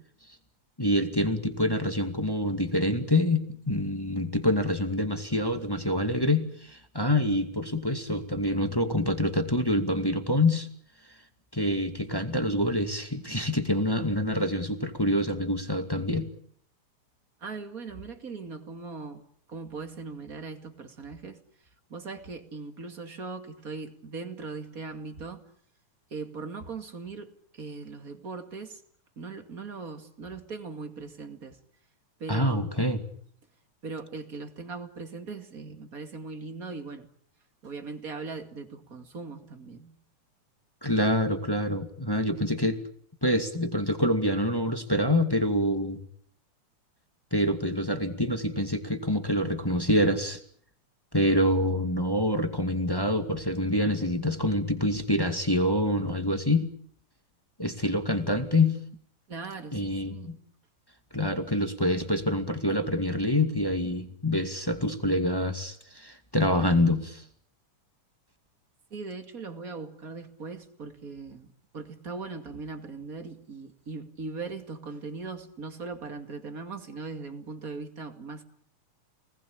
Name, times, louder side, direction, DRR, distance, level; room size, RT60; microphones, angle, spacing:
voice 1, 0.8-10.7 11.5-16.3 32.3-33.0 40.8-42.8 43.2-46.0 47.3-50.4 51.1-56.7 57.6-58.7 59.7-60.4 61.1-67.2, left 1 dB, 10° left, 7 dB, 1.7 m, -26 dB
voice 2, 17.4-19.2 19.5-21.4 21.9-25.4 26.1-28.8 29.2-31.6 32.2-32.7 33.8-37.1 37.6-39.9 59.3-60.4 68.9-78.4, right 4 dB, 30° right, 7 dB, 2.4 m, -39 dB
29.5 x 20.0 x 8.8 m, 0.63 s
omnidirectional pair, 3.6 m